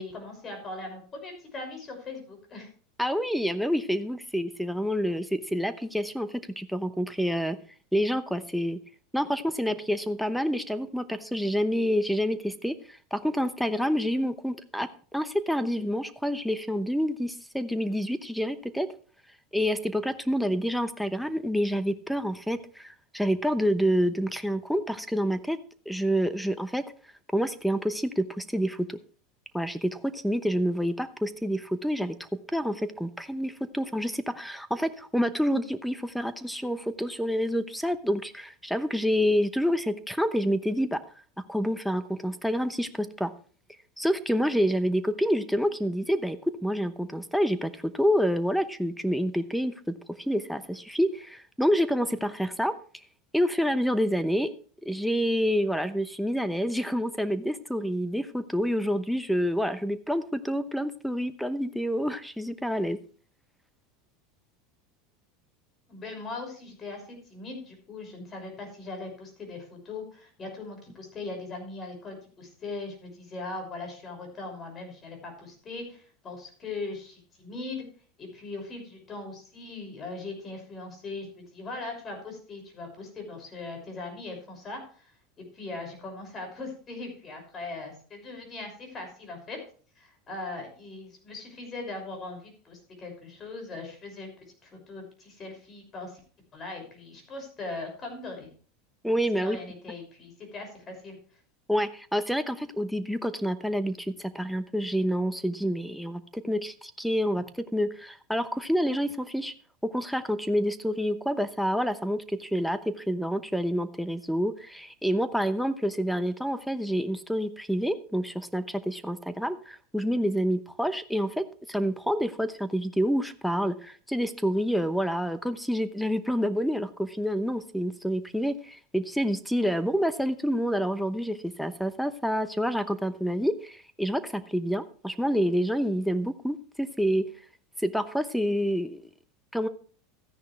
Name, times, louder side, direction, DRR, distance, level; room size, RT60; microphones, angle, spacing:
voice 1, 0.0-2.7 65.9-77.8 78.2-85.1 85.4-89.6 90.0-96.2 96.5-98.5 99.4-101.2, left 3 dB, 30° left, 4 dB, 6.1 m, -40 dB
voice 2, 3.0-7.6 7.9-8.8 9.1-18.9 19.5-25.6 25.9-26.8 27.3-29.0 29.5-41.0 41.5-43.3 44.0-50.0 50.3-52.7 53.3-54.5 54.8-63.0 99.0-99.6 101.7-109.5 109.8-137.2 137.8-139.0 139.5-139.7, equal, ahead, 12 dB, 0.9 m, -28 dB
14.0 x 10.0 x 3.3 m, 0.41 s
hypercardioid pair, 95°, 0 cm